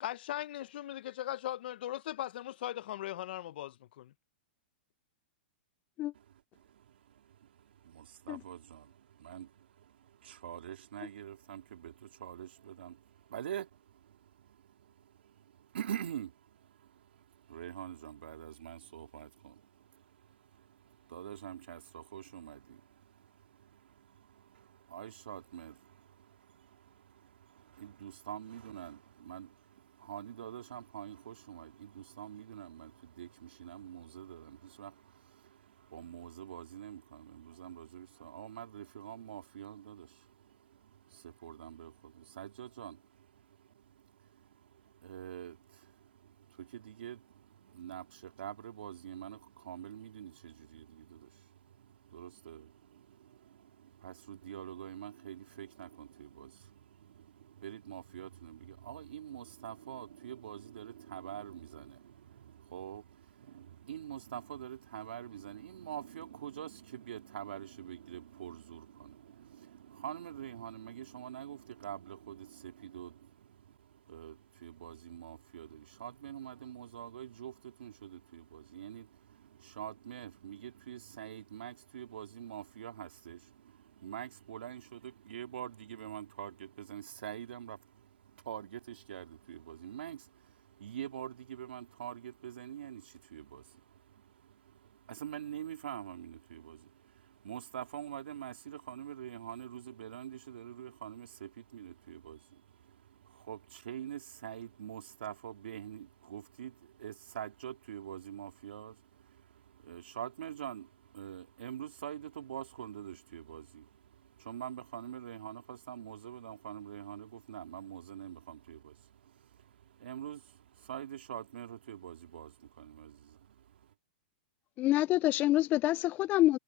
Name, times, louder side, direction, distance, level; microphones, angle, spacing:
voice 1, 0.0-4.1, left 13 dB, 65° left, 0.9 m, -39 dB
voice 2, 6.1-26.8 27.4-123.9, right 10 dB, 75° right, 2.8 m, -46 dB
voice 3, 124.8-126.6, left 15 dB, 30° left, 0.4 m, -26 dB
hypercardioid pair, 130°, 6 cm